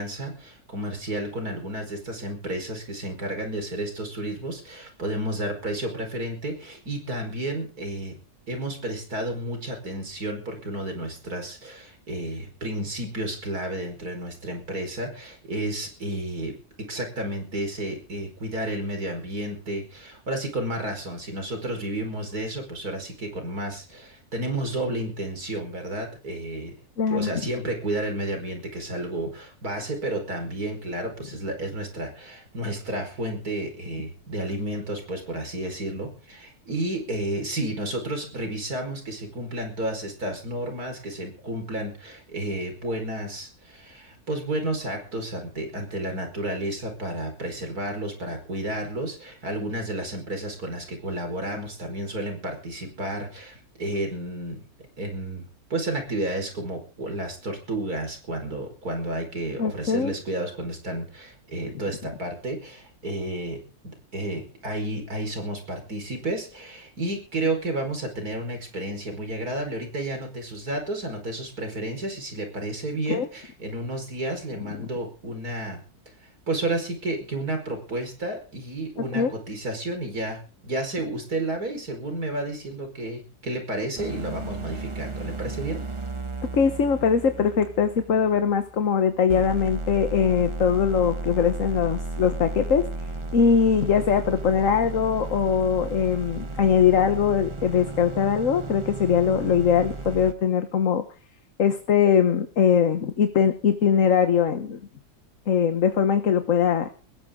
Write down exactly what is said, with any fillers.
comercial con algunas de estas empresas que se encargan de hacer estos turismos, podemos dar precio preferente y también eh, hemos prestado mucha atención porque uno de nuestros eh, principios clave dentro de nuestra empresa es eh, exactamente ese, eh, cuidar el medio ambiente. Ahora sí con más razón, si nosotros vivimos de eso, pues ahora sí que con más, tenemos doble intención, ¿verdad? Eh, claro. O sea, siempre cuidar el medio ambiente, que es algo base, pero también, claro, pues es, la, es nuestra, nuestra fuente eh, de alimentos, pues por así decirlo. Y eh, sí, nosotros revisamos que se cumplan todas estas normas, que se cumplan eh, buenas, pues buenos actos ante, ante la naturaleza para preservarlos, para cuidarlos. Algunas de las empresas con las que colaboramos también suelen participar en, en, pues en actividades como las tortugas, cuando, cuando hay que ofrecerles okay. cuidados cuando están eh, toda esta parte. Eh, eh, ahí, ahí somos partícipes y creo que vamos a tener una experiencia muy agradable. Ahorita ya anoté sus datos, anoté sus preferencias y si le parece bien, en unos días le mando una, pues ahora sí que, que una propuesta y una uh-huh. cotización y ya, ya se, usted la ve y según me va diciendo qué, qué le parece y lo vamos modificando. ¿Le parece bien? Ok, sí, me parece perfecto. Así puedo ver más como detalladamente eh, todo lo que ofrecen los, los paquetes y ya sea proponer algo o eh, añadir algo, descartar algo. Creo que sería lo, lo ideal poder tener como este eh, itinerario en, eh, de forma en que lo pueda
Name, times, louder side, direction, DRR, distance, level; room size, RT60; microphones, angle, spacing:
voice 1, 0.0-8.1 8.5-16.5 16.9-26.7 27.1-54.6 55.0-63.6 63.8-75.8 76.2-85.8, right 1 dB, 75° right, 4 dB, 5.4 m, -31 dB
voice 2, 27.0-27.3 59.6-60.1 73.1-73.3 74.8-74.9 79.1-79.3 86.5-92.9 93.3-101.0 101.6-104.8 105.5-106.9, left 7 dB, 60° left, 9 dB, 1.5 m, -21 dB
sound 1, 84.0-88.9 89.3-100.3, right 2 dB, 20° right, 1.2 m, -34 dB
20.5 x 17.5 x 3.8 m, 0.38 s
omnidirectional pair, 1.6 m